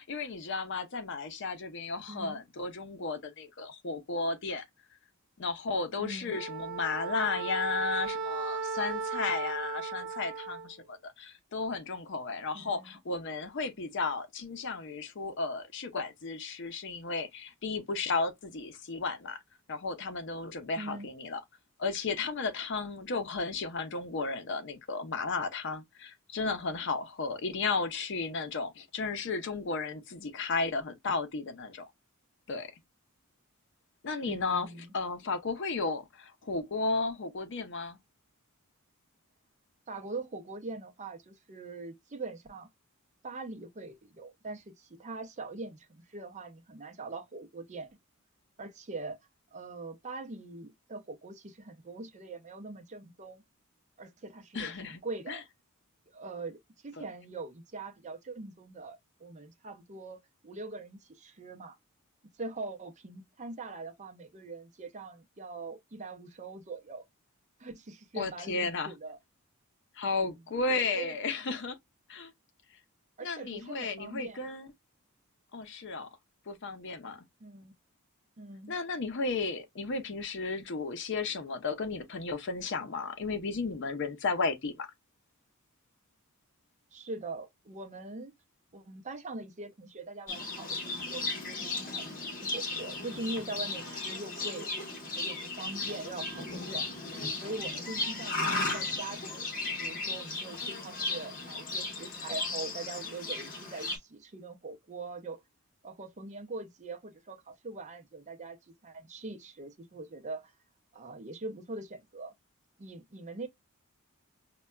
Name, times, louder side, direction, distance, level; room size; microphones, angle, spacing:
voice 1, 0.0-4.6 5.4-19.4 19.7-21.4 21.8-31.9 32.5-32.7 34.0-34.7 34.9-38.0 54.5-55.0 55.3-55.4 57.0-57.1 68.2-68.9 70.0-71.8 72.1-72.3 73.2-74.7 75.5-76.1 76.5-77.2 78.7-84.9, left 4 dB, 55° left, 0.6 m, -34 dB
voice 2, 2.1-2.4 6.0-6.4 12.5-12.9 20.8-21.1 34.3-34.9 39.9-42.7 43.2-47.9 48.6-49.2 49.5-53.4 54.0-55.4 56.1-56.6 56.8-61.8 62.4-67.0 67.6-69.2 70.7-71.1 73.2-74.5 77.4-77.7 78.4-78.7 86.9-88.3 88.7-94.7 95.1-96.9 97.4-99.4 99.8-105.4 105.8-108.6 108.8-110.5 110.9-112.3 112.8-113.5, right 3 dB, 35° right, 0.6 m, -42 dB
Wind instrument woodwind instrument, 6.3-10.7, right 5 dB, 70° right, 0.8 m, -36 dB
Livestock farm animals working animals, 90.3-104.0, left 2 dB, 40° left, 1.1 m, -35 dB
5.3 x 2.2 x 2.2 m
head